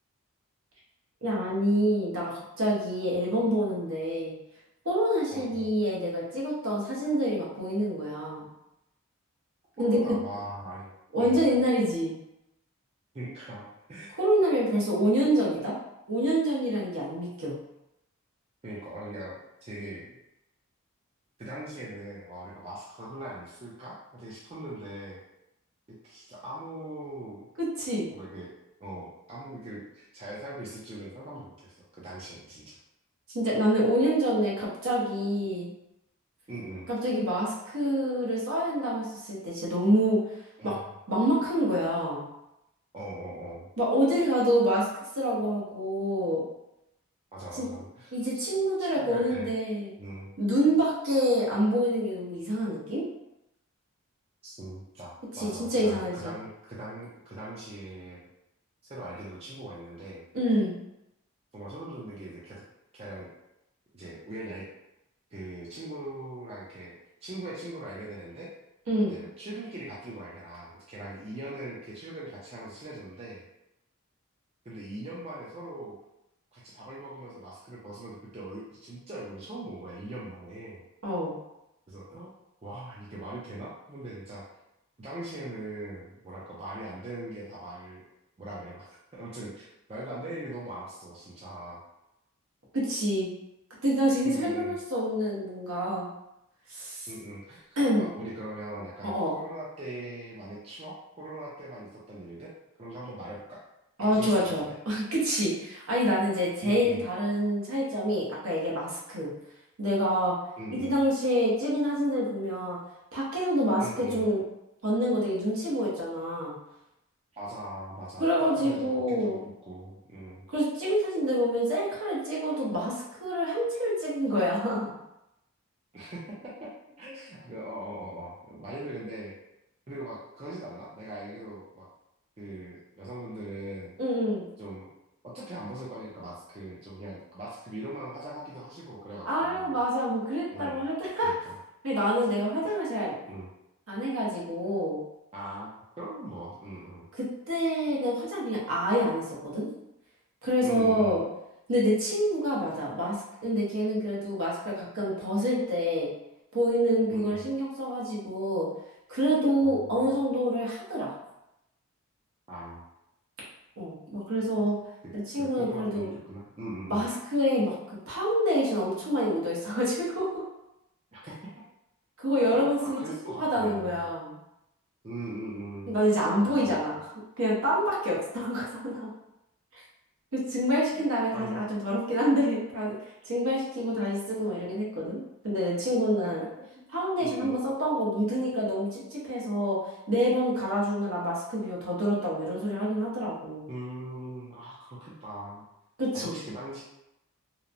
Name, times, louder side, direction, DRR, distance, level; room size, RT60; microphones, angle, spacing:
voice 1, 1.2-4.3 4.8-8.4 9.8-10.0 11.1-12.1 14.2-15.7 16.1-17.6 27.6-28.1 33.3-35.7 36.9-40.2 40.6-40.7 41.1-42.3 43.8-44.9 45.2-46.4 47.5-47.7 48.1-49.9 50.4-53.1 55.3-56.3 60.3-60.8 68.9-69.2 81.0-81.3 92.7-93.3 93.8-96.1 96.7-97.1 97.8-98.1 99.0-99.3 104.0-109.3 109.8-110.4 110.7-112.8 113.1-114.4 114.8-116.5 118.2-119.5 120.5-122.9 123.2-124.9 134.0-134.5 139.2-141.3 141.8-143.1 143.9-145.0 147.2-149.7 150.4-151.2 151.7-156.1 156.5-158.7 159.1-161.1 163.8-164.8 165.1-166.1 166.9-170.4 172.2-173.0 173.4-174.4 175.9-177.0 177.4-179.1 180.3-182.9 183.3-186.4 186.9-189.8 190.1-193.6 196.0-196.4, equal, 70° right, -5 dB, 0.9 m, -27 dB
voice 2, 5.3-5.7 9.8-11.5 13.1-14.1 18.6-20.1 21.4-25.2 26.0-27.5 28.1-28.5 28.8-32.8 36.5-36.9 40.6-40.8 42.9-43.7 47.3-48.1 48.8-49.5 50.0-50.3 54.4-58.2 58.9-60.2 61.5-62.6 62.9-63.3 63.9-64.7 65.3-67.0 67.2-68.5 69.1-73.4 74.6-76.0 76.5-80.8 81.9-82.3 82.6-84.4 85.0-88.0 88.4-91.8 94.2-94.8 97.1-102.5 102.8-103.6 104.0-104.8 106.6-107.0 110.6-111.0 113.8-114.3 117.3-120.4 125.9-126.7 127.0-129.3 129.9-131.9 132.4-133.9 134.6-134.9 135.2-139.8 140.5-140.8 141.2-141.5 142.6-142.7 143.3-143.5 145.3-147.0 150.6-151.2 157.1-157.5 159.6-160.2 162.5-162.8 165.4-167.1 171.1-171.4 172.5-174.1 175.0-176.0 176.4-176.7 181.3-181.7 186.2-186.3 186.8-186.9 187.2-187.6 193.7-195.7 196.1-196.8, right 1 dB, 30° right, -7 dB, 0.4 m, -41 dB
2.9 x 2.1 x 2.5 m, 0.86 s
head